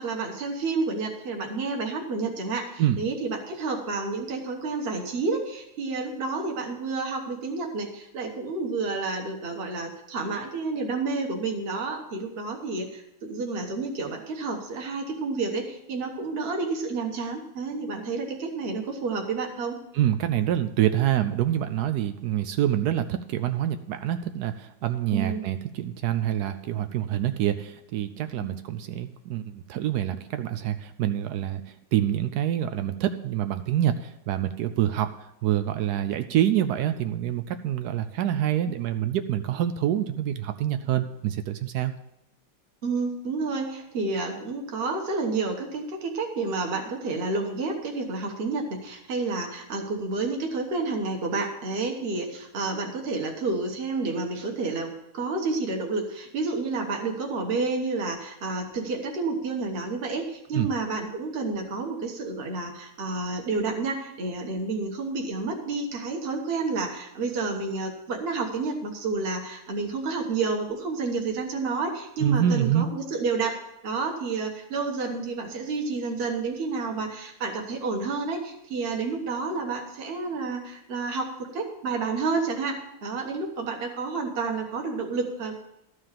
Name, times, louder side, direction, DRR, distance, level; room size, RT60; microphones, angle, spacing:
voice 1, 0.0-19.8 25.1-25.4 42.8-85.5, right 3 dB, 35° right, 2 dB, 1.3 m, -30 dB
voice 2, 19.9-35.1 35.4-41.9 60.5-60.7 72.2-73.0, right 11 dB, 90° right, 9 dB, 0.8 m, -26 dB
13.0 x 4.9 x 7.4 m, 0.84 s
omnidirectional pair, 2.2 m